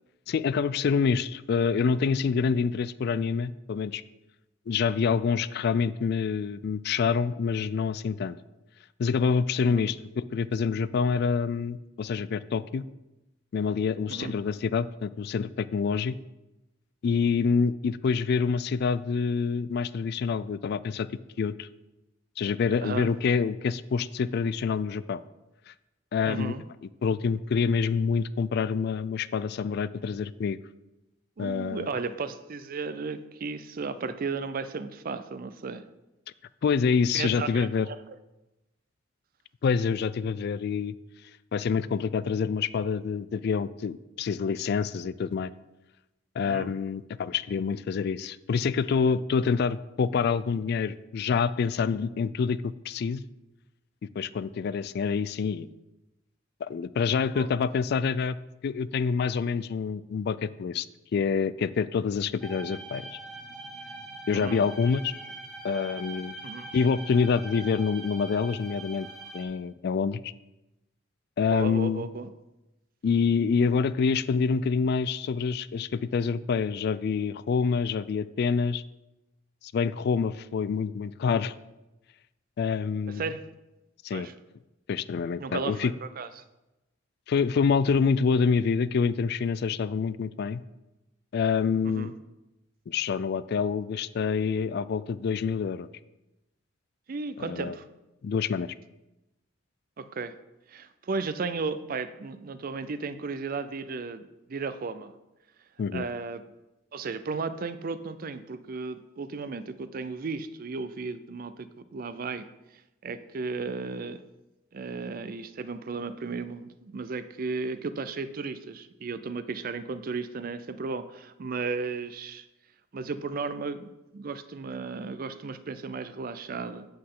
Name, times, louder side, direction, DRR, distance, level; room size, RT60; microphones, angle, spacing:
voice 1, 0.3-4.0 4.7-8.4 9.0-12.8 13.5-16.2 17.0-21.1 21.4-21.7 22.4-25.2 25.7-25.8 26.1-26.5 27.0-30.6 31.4-31.9 36.6-37.9 39.6-40.9 41.5-45.5 46.4-53.2 54.2-55.7 56.6-58.4 58.6-60.9 61.1-63.2 64.3-65.1 65.6-66.4 66.7-69.1 69.3-70.3 71.4-72.1 73.0-78.8 79.7-81.5 82.6-83.3 84.0-84.3 84.9-85.9 87.3-90.6 91.3-92.1 92.9-95.9 97.4-97.8 98.2-98.7 105.8-106.0, left 5 dB, 55° left, 17 dB, 0.3 m, -27 dB
voice 2, 26.2-26.6 31.4-35.9 37.1-38.0 46.4-46.7 57.3-57.5 64.3-64.6 66.4-66.7 71.5-72.3 83.1-83.5 84.1-84.3 85.4-86.4 91.8-92.2 97.1-97.9 100.0-100.4 100.7-105.1 105.9-106.4 106.9-112.5 113.0-114.2 114.7-122.5 122.9-126.9, right 4 dB, 45° right, 13 dB, 0.5 m, -35 dB
sound 1, 62.4-69.4, right 2 dB, ahead, 1.9 m, -42 dB
8.5 x 7.7 x 3.8 m, 0.98 s
head